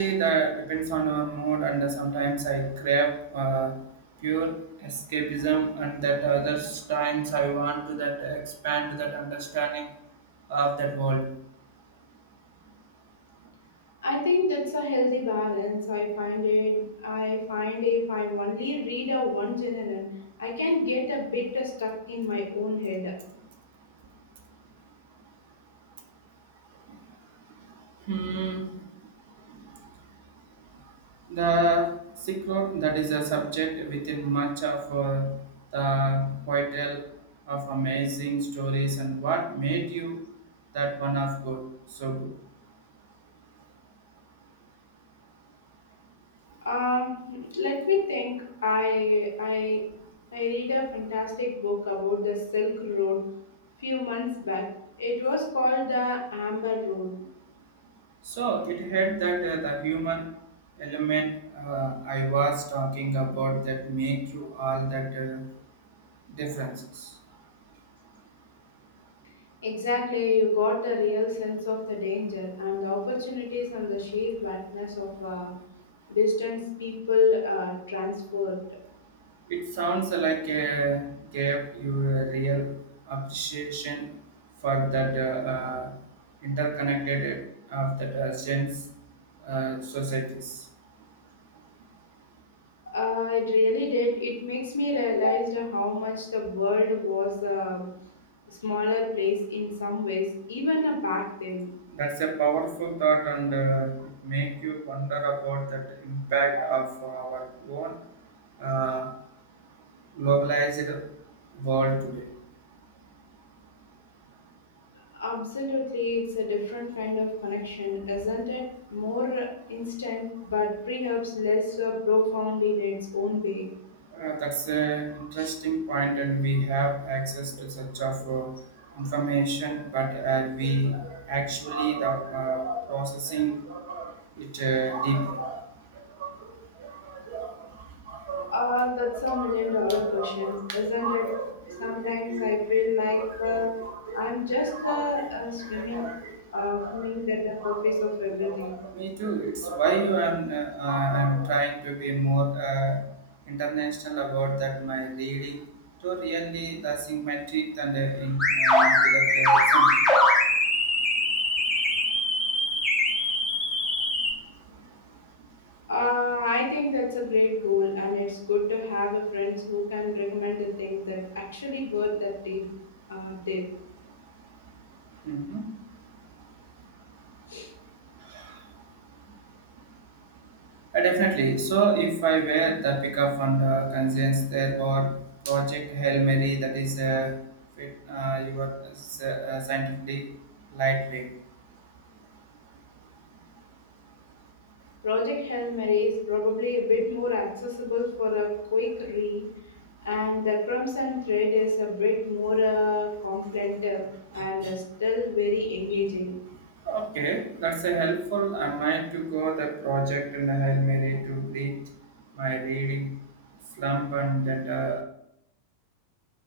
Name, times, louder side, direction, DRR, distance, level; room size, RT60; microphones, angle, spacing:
voice 1, 0.0-3.7 4.2-4.5 4.8-9.8 10.5-11.3 28.1-28.6 31.3-31.9 32.2-35.4 35.7-37.0 37.5-40.2 40.7-41.6 42.0-42.3 58.4-60.2 60.8-61.3 61.6-65.4 66.4-66.7 79.5-81.1 81.3-82.7 83.1-84.0 84.6-85.9 86.4-87.4 87.7-88.7 89.5-90.5 102.0-104.0 104.2-107.9 108.6-109.1 110.2-111.0 111.6-112.2 124.1-128.5 129.0-134.1 134.4-135.6 136.2-136.3 136.8-137.5 138.1-138.7 139.3-140.6 141.0-142.4 142.7-142.8 143.1-144.2 144.6-145.1 145.6-147.1 147.6-148.0 148.4-153.0 153.5-155.5 156.0-159.9 175.3-175.6 180.9-185.2 185.5-187.4 187.8-188.7 189.2-190.2 190.7-191.3 204.6-204.7 206.9-211.8 212.4-213.2 213.8-215.0, right 4 dB, 55° right, 4 dB, 0.4 m, -27 dB
voice 2, 14.0-20.1 20.4-23.1 46.6-48.3 48.6-49.8 50.3-53.2 53.8-54.7 55.0-57.1 69.6-75.5 76.1-78.6 92.9-97.9 98.5-101.7 115.1-118.6 118.9-123.7 125.4-125.5 138.5-141.3 141.8-143.7 144.1-146.0 146.5-148.7 165.9-172.7 173.1-173.7 177.5-177.7 195.0-199.5 200.0-204.1 204.3-206.3, left 3 dB, 70° left, 1 dB, 0.5 m, -27 dB
sound 1, 158.4-164.3, left 1 dB, 5° left, 0.5 m, -22 dB
2.4 x 2.1 x 2.5 m, 0.73 s
figure-of-eight pair, 90°, 0 cm